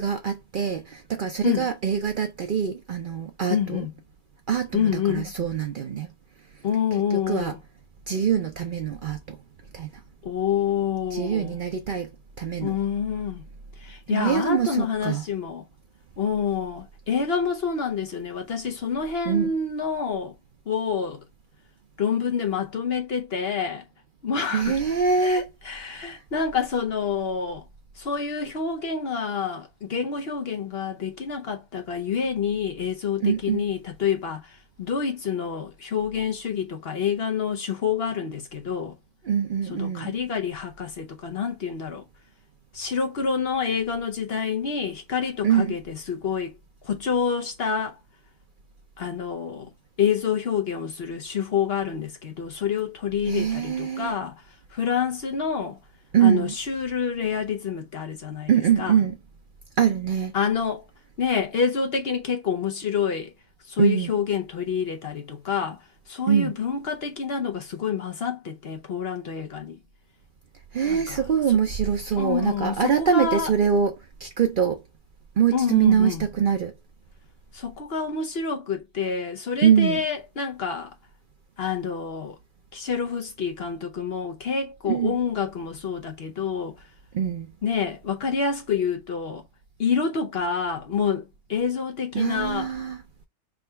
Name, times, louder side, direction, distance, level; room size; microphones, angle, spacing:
voice 1, 0.0-3.9 4.5-6.1 7.1-7.6 8.1-9.4 9.7-9.9 11.1-12.1 12.4-12.8 14.1-15.2 19.3-19.5 24.5-25.5 25.9-26.0 33.2-33.6 39.2-40.1 45.4-45.8 53.3-54.1 56.1-56.5 58.5-59.2 59.8-60.3 63.8-64.2 66.2-66.5 70.7-74.8 75.4-76.7 79.6-80.0 84.9-85.2 87.1-87.5 92.1-93.0, right 7 dB, 80° right, 0.4 m, -23 dB
voice 2, 3.5-3.9 4.7-5.3 6.6-7.6 10.2-11.6 12.6-13.4 13.8-15.6 16.2-20.3 20.7-21.2 22.0-23.8 24.2-24.8 25.2-27.6 28.0-39.0 39.7-42.0 42.7-46.6 46.8-48.0 49.0-49.7 50.0-54.3 54.7-55.8 56.2-58.5 58.8-59.0 60.3-60.8 61.2-63.3 63.7-69.8 70.9-71.2 72.2-73.5 75.5-76.2 77.5-80.9 81.6-82.4 82.7-86.8 87.6-89.4 89.8-92.7, left 6 dB, 55° left, 0.7 m, -27 dB
3.6 x 2.2 x 4.4 m
omnidirectional pair, 1.6 m